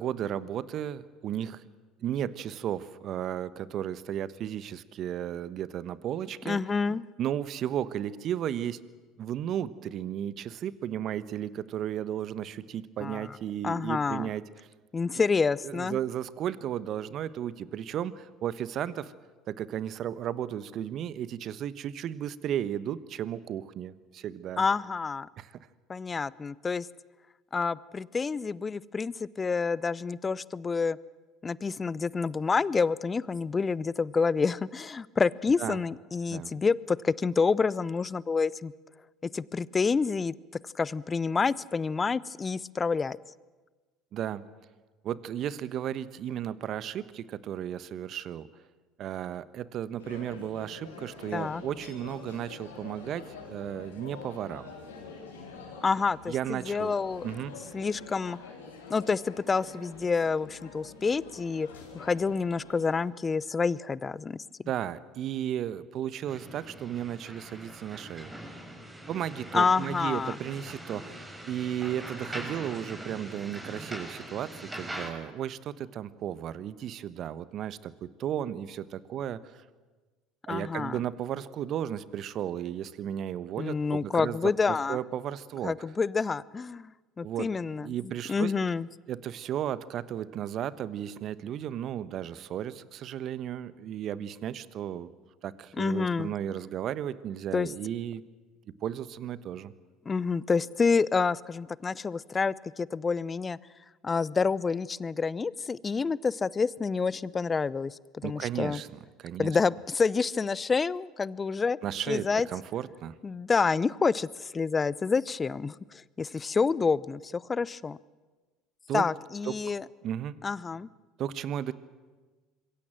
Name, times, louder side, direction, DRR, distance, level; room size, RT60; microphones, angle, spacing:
voice 1, 0.0-1.6 2.0-6.6 7.2-8.8 9.2-14.7 15.6-19.1 19.5-24.6 25.4-25.6 35.6-35.8 36.3-36.5 44.1-44.4 45.0-48.5 49.0-54.7 56.3-56.9 57.2-57.5 64.7-68.3 69.1-79.6 80.5-85.7 87.2-87.5 87.8-88.5 89.1-95.1 95.4-98.2 98.8-99.7 108.2-108.9 109.2-109.6 111.8-113.2 118.9-119.0 119.4-119.6 120.0-120.3 121.2-121.7, right 10 dB, 50° right, 16 dB, 1.2 m, -34 dB
voice 2, 6.5-7.0 13.0-13.3 13.6-14.3 14.9-16.0 24.6-25.3 25.9-26.9 27.5-31.0 31.4-38.7 39.3-40.3 40.7-43.2 51.3-51.6 55.8-57.3 57.7-58.4 58.9-61.7 61.9-64.4 69.5-70.3 80.5-81.0 83.6-85.0 85.6-86.9 87.2-87.9 88.3-88.9 95.8-96.3 97.5-97.7 100.1-103.6 104.0-108.8 109.4-111.8 112.1-112.5 113.2-118.0 118.9-119.8 120.4-120.9, left 4 dB, 25° left, 21 dB, 0.7 m, -28 dB
sound 1, 50.0-63.0, left 4 dB, 80° left, 4.2 m, -46 dB
sound 2, 66.3-75.1, right 1 dB, 15° right, 6.6 m, -42 dB
26.0 x 22.5 x 7.7 m, 1.3 s
hypercardioid pair, 65°, 0 cm